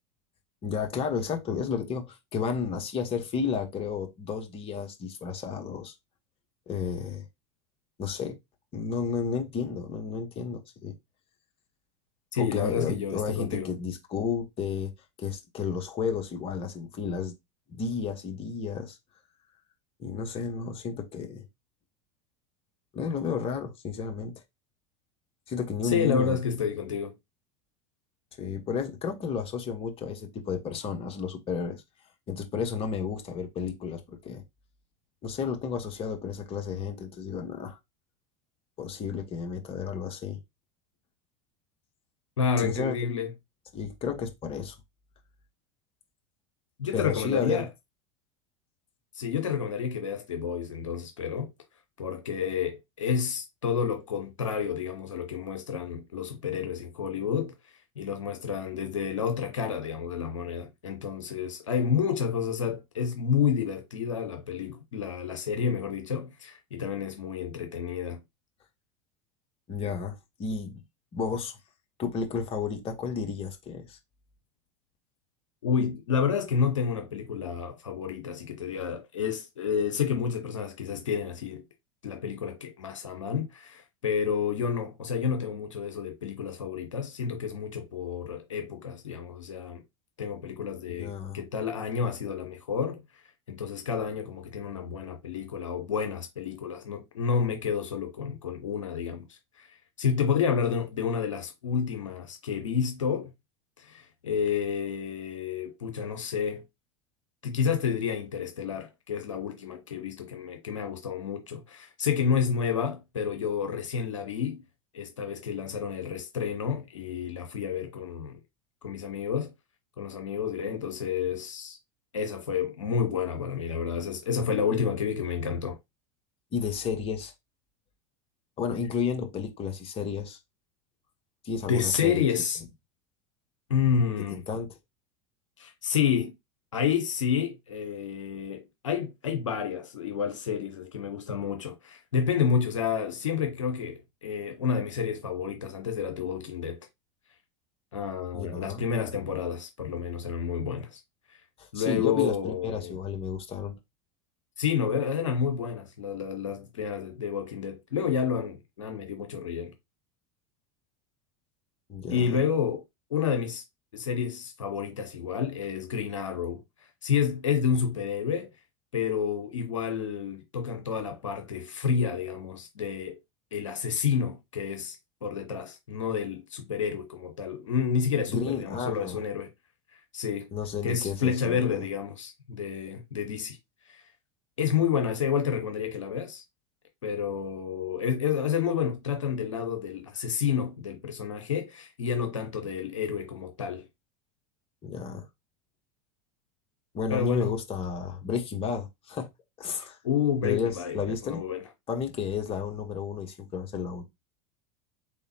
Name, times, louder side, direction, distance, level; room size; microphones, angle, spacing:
voice 1, 0.6-5.9 6.7-7.2 8.0-8.4 8.7-10.9 12.3-14.9 15.2-17.3 17.7-19.0 20.0-21.5 22.9-24.3 25.5-26.4 28.4-31.8 32.3-34.4 35.2-37.8 38.8-40.4 42.6-42.9 43.7-44.7 46.9-47.6 69.7-70.8 71.1-71.6 72.0-74.0 90.9-91.4 126.5-127.3 128.6-130.4 131.4-132.2 134.3-134.7 148.3-148.9 151.6-153.8 161.9-162.4 178.3-179.2 180.5-181.9 194.8-195.3 196.9-199.3 199.6-200.0 200.4-201.4 201.9-204.0, left 6 dB, 35° left, 1.3 m, -32 dB
voice 2, 12.3-13.7 25.8-27.1 42.4-43.3 46.8-47.7 49.1-51.5 52.0-57.5 58.0-68.2 75.6-81.6 82.0-89.8 90.2-93.0 93.5-103.3 103.8-106.6 107.4-114.6 114.9-118.4 118.8-119.5 120.0-121.8 122.1-125.8 131.7-132.6 133.7-134.4 135.6-136.3 136.7-146.8 147.9-151.0 151.3-151.4 151.7-153.0 154.6-159.7 162.1-162.8 163.1-163.6 163.9-166.6 167.0-168.5 168.9-173.2 173.5-175.0 175.2-179.5 180.1-180.5 180.8-183.6 183.9-184.0 184.6-186.4 187.0-193.9 197.1-197.5 200.0-201.6, left 7 dB, 80° left, 0.7 m, -30 dB
4.1 x 3.5 x 2.8 m
hypercardioid pair, 80°, 16 cm